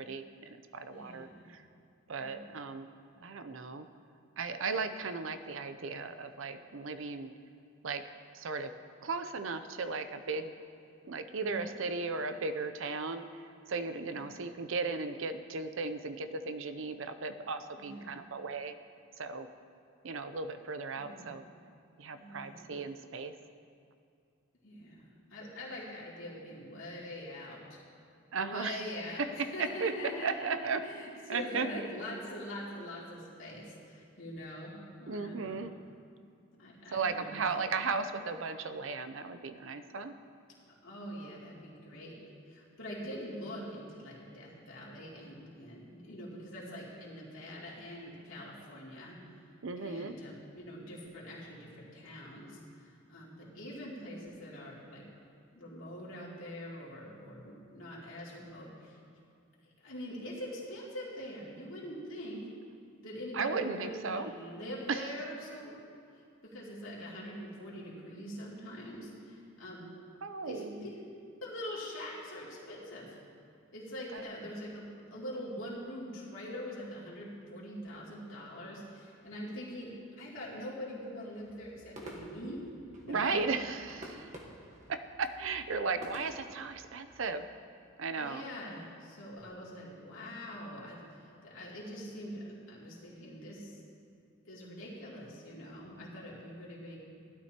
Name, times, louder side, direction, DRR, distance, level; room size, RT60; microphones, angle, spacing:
voice 1, 0.0-1.6 2.1-2.9 3.2-3.9 4.4-7.3 7.8-8.0 8.3-8.7 9.0-10.5 11.1-13.3 13.7-18.7 19.2-19.5 20.0-21.4 22.0-23.3 28.3-28.9 29.2-29.9 30.2-30.9 31.3-31.7 35.1-35.7 36.9-40.1 49.6-50.2 63.3-64.3 64.9-65.1 70.2-70.9 74.1-74.2 83.1-84.4 84.9-87.5 88.0-88.4, right 4 dB, 70° right, 10 dB, 0.6 m, -36 dB
voice 2, 0.9-1.5 2.1-2.6 11.4-11.8 14.1-14.4 17.7-18.2 20.9-21.3 22.1-22.7 24.6-27.8 28.4-34.7 35.0-35.6 36.6-37.5 40.8-42.2 42.5-49.2 49.8-55.1 55.5-59.0 59.6-62.5 63.0-65.8 66.4-69.8 70.4-70.9 71.4-73.2 73.7-82.7 83.0-83.5 84.6-84.7 88.1-93.8 94.4-97.0, equal, 75° left, -5 dB, 2.8 m, -44 dB
sound 1, 81.3-87.1, right 1 dB, 35° right, 1.4 m, -51 dB
16.0 x 12.0 x 2.9 m, 2.4 s
head